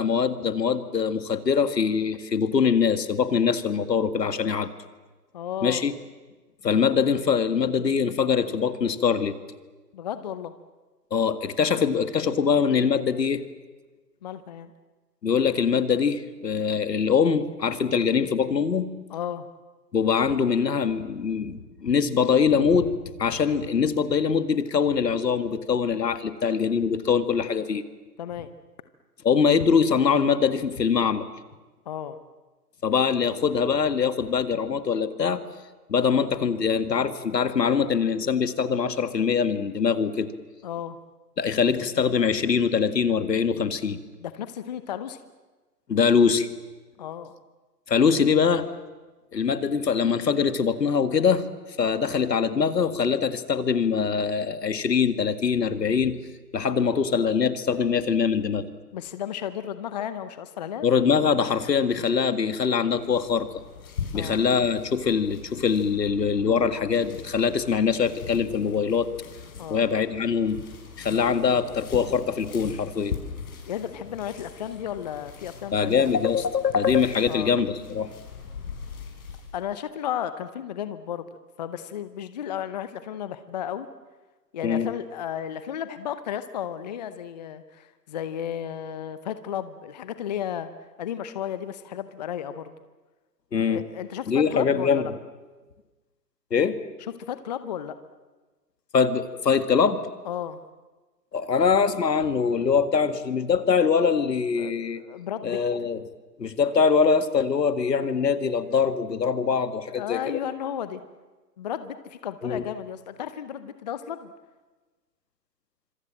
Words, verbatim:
مواد مواد مخدره في في بطون الناس، في بطن الناس في المطار وكده عشان يعدوا. اه. ماشي. فالماده دي انف... الماده دي انفجرت في بطن ستارلت. بجد والله. اه اكتشفت اكتشفوا بقى ان الماده دي مالها يعني؟ بيقول لك الماده دي آه، الام، عارف انت الجنين في بطن امه اه بيبقى عنده منها م- نسبه ضئيله موت، عشان النسبه الضئيله موت دي بتكون العظام وبتكون العقل بتاع الجنين وبتكون كل حاجه فيه. تمام. فهم قدروا يصنعوا الماده دي في في المعمل. اه فبقى اللي ياخدها بقى اللي ياخد بقى جرامات ولا بتاع، بدل ما انت كنت يعني انت عارف انت عارف معلومه ان الانسان بيستخدم عشرة في المية من دماغه وكده، اه لا يخليك تستخدم عشرين و30 و40 و50. ده في نفس الفيلم بتاع لوسي؟ ده لوسي. اه فلوسي دي بقى المادة دي انف- لما انفجرت في بطنها وكده فدخلت على دماغها وخلتها تستخدم آه، عشرين تلاتين أربعين لحد ما توصل لان هي بتستخدم مية في المية من دماغها. بس ده مش هيضر دماغها يعني او مش هيأثر عليها؟ دور دماغها ده حرفيا بيخليها بيخلي عندها قوة خارقة، اه بيخليها تشوف ال... تشوف ال- ال- اللي ورا الحاجات، بتخليها تسمع الناس وهي بتتكلم في الموبايلات وهي اه بعيدة عنهم، بيخليها عندها أكتر قوة خارقة في الكون حرفيا. يعني انت بتحب نوعية الافلام دي ولا في افلام تانية؟ فجامد يا اسطى، ده دي من الحاجات اه الجامدة الصراحة. انا شايف ان هو كان فيلم جامد برضه، فبس مش دي الأ- نوعية الافلام اللي انا بحبها قوي. يعني افلام ال- مم. آه، الافلام اللي بحبها اكتر يا اسطى اللي هي زي زي فايت كلاب، الحاجات اللي هي قديمة شوية دي، بس حاجات بتبقى رايقة برضه. مم. إ- انت شفت فايت دي حاجات كلاب ولا لا؟ جامدة. ايه؟ شفت فايت كلاب ولا لا؟ فايت فايت كلاب؟ اه انا اسمع عنه، اللي هو بتاع مش مش ده بتاع الولا اللي آه، براد بيت. آه مش ده بتاع الولا يا اسطى اللي هو بيعمل نادي للضرب وبيضربوا بعض وحاجات زي كده. ايوه هو دي. براد بيت فيه كان طالع مم. جامد يا اسطى. انت عارف مين براد بيت ده اصلا؟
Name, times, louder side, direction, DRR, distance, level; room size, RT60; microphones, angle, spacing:
voice 1, 0.0-4.7 5.6-5.9 6.6-9.4 11.1-13.4 15.2-18.9 19.9-22.9 23.2-27.8 29.2-31.3 32.8-35.4 35.9-40.3 41.4-44.0 45.9-46.5 47.9-48.7 49.3-51.4 51.8-56.2 56.5-58.7 60.8-63.5 64.1-69.1 69.7-70.6 71.0-73.1 75.7-78.1 84.6-84.9 93.5-93.8 94.3-95.2 96.5-96.8 98.9-100.0 101.3-105.0 105.4-106.0 106.4-110.4 112.4-112.6, left 6 dB, 75° left, 11 dB, 2.0 m, -23 dB
voice 2, 5.3-5.9 9.9-10.5 14.2-14.7 19.1-19.5 28.2-28.5 31.9-32.2 40.6-41.0 44.2-45.2 47.0-47.3 58.9-60.9 64.1-64.4 69.6-69.9 73.7-76.1 77.3-77.5 79.5-81.3 81.6-83.9 84.5-90.7 91.0-92.7 93.7-95.1 97.3-98.0 100.2-100.6 104.6-105.6 109.9-111.0 111.6-114.3, left 9 dB, 25° left, 12 dB, 0.7 m, -33 dB
sound 1, 63.0-79.6, left 6 dB, 55° left, 5.9 m, -40 dB
26.0 x 25.5 x 7.5 m, 1.3 s
hypercardioid pair, 140°, 50 cm